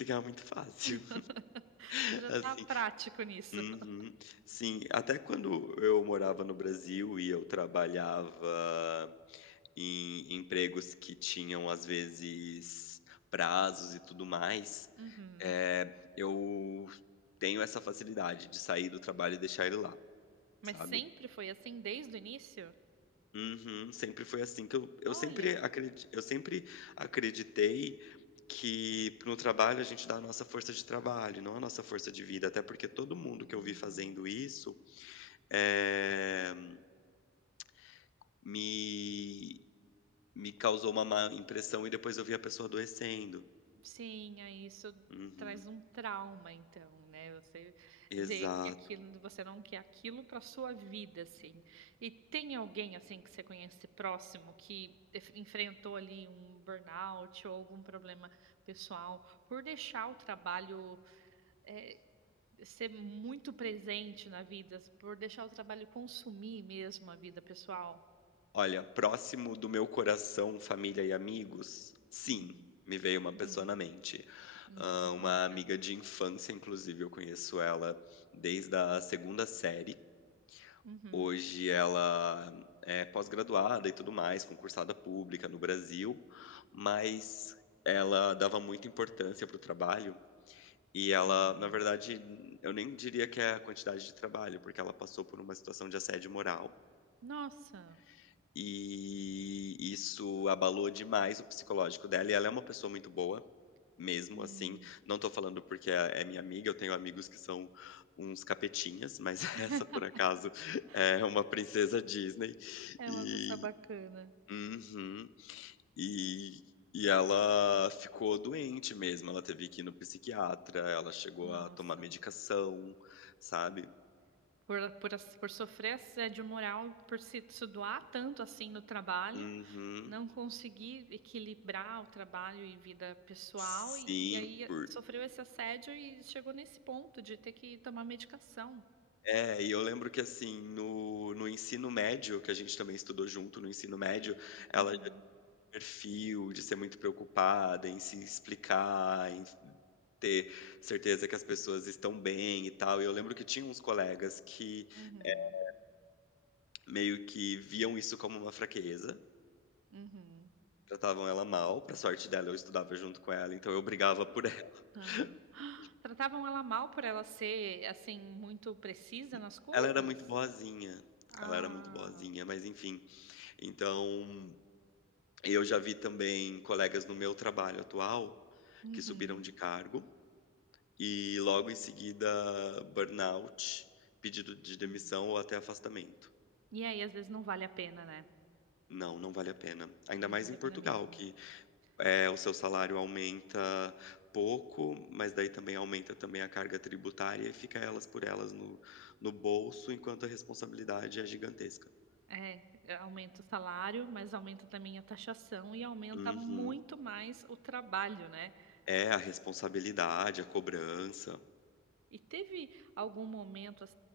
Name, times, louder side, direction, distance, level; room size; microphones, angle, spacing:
voice 1, 0.0-1.0 1.9-2.5 3.5-14.9 15.4-17.0 17.4-20.0 20.7-21.0 23.3-28.2 28.5-36.8 37.8-38.0 38.4-39.6 40.4-43.4 45.1-45.6 48.1-48.7 68.5-72.5 72.9-78.0 78.3-80.0 80.5-80.8 81.1-87.6 87.9-90.2 90.5-96.7 98.1-98.2 98.6-103.4 104.0-109.7 110.0-113.7 114.5-116.6 116.9-123.9 129.3-130.1 133.6-133.7 134.1-134.9 139.2-145.0 145.7-149.7 150.2-155.7 156.9-159.2 160.9-165.3 165.8-165.9 169.7-171.0 171.4-174.6 175.4-178.4 178.7-180.1 181.0-183.8 184.2-186.1 188.9-191.6 192.0-201.8 206.1-206.7 208.9-211.4, left 8 dB, 75° left, 0.3 m, -36 dB
voice 2, 0.8-3.7 15.0-15.6 20.6-22.7 25.1-25.5 33.2-34.2 43.8-48.5 48.9-61.3 61.6-62.0 62.6-68.0 72.3-72.7 73.4-73.7 74.7-75.6 80.8-81.4 91.3-91.8 97.2-98.0 104.3-104.9 109.5-110.2 110.9-111.0 113.0-114.3 121.4-122.1 124.7-138.8 144.7-145.2 154.9-155.5 159.9-160.5 165.0-170.1 171.3-172.4 178.8-179.4 184.8-185.1 186.7-188.3 190.1-191.2 202.3-208.8 212.1-213.9, right 7 dB, 90° right, 0.4 m, -43 dB
13.5 x 8.3 x 8.3 m
head